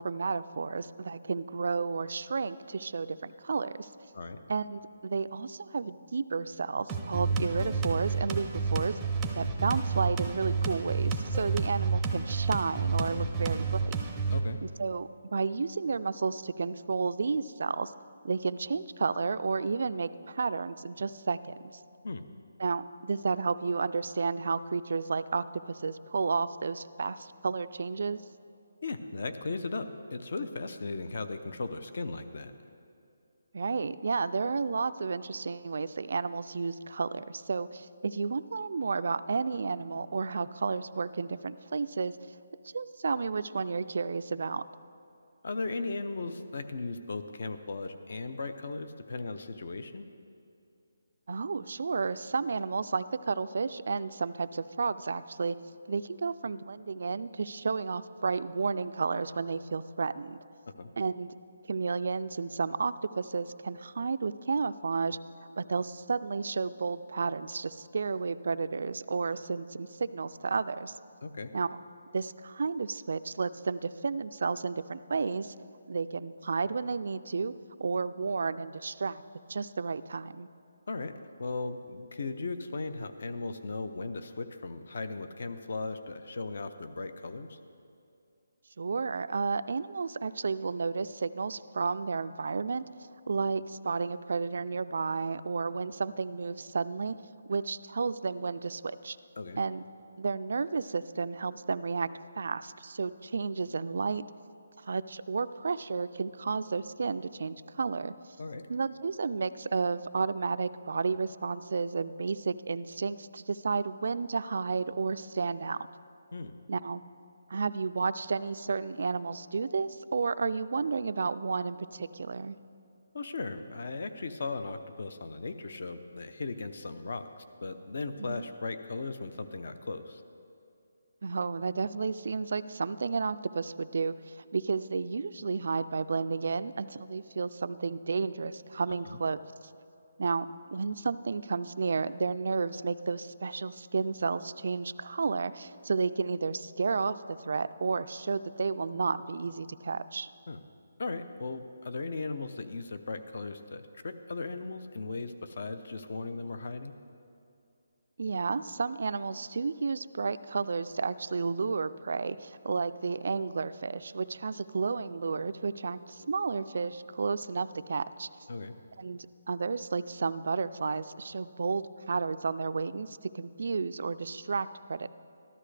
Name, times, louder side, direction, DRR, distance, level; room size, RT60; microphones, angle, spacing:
voice 1, 0.0-3.9 4.5-9.0 9.3-14.0 14.6-17.9 18.2-21.5 22.6-28.2 33.5-42.2 42.7-44.6 51.3-55.6 55.9-60.4 61.0-61.3 61.7-65.2 65.6-71.0 71.5-71.8 72.1-75.5 75.9-77.5 77.8-79.2 79.5-80.5 88.8-92.8 93.3-97.2 97.5-99.2 99.6-99.8 100.2-102.1 102.4-104.2 104.8-108.1 108.7-115.9 116.7-117.0 117.5-122.6 128.2-128.4 131.2-139.4 140.2-150.3 158.2-168.3 169.0-175.1, right 4 dB, 60° right, 14 dB, 0.3 m, -32 dB
sound 1, 6.9-14.4, right 4 dB, 10° right, 0.5 m, -30 dB
voice 2, 28.8-32.5 45.4-50.1 60.8-60.9 71.2-71.5 80.9-81.1 81.4-87.5 99.4-99.6 108.4-108.7 116.3-116.6 123.1-130.2 139.1-139.2 150.5-150.6 151.0-156.9 168.5-168.7, left 3 dB, 55° left, 10 dB, 0.6 m, -37 dB
13.5 x 12.5 x 3.3 m, 2.6 s
hypercardioid pair, 170°, 0 cm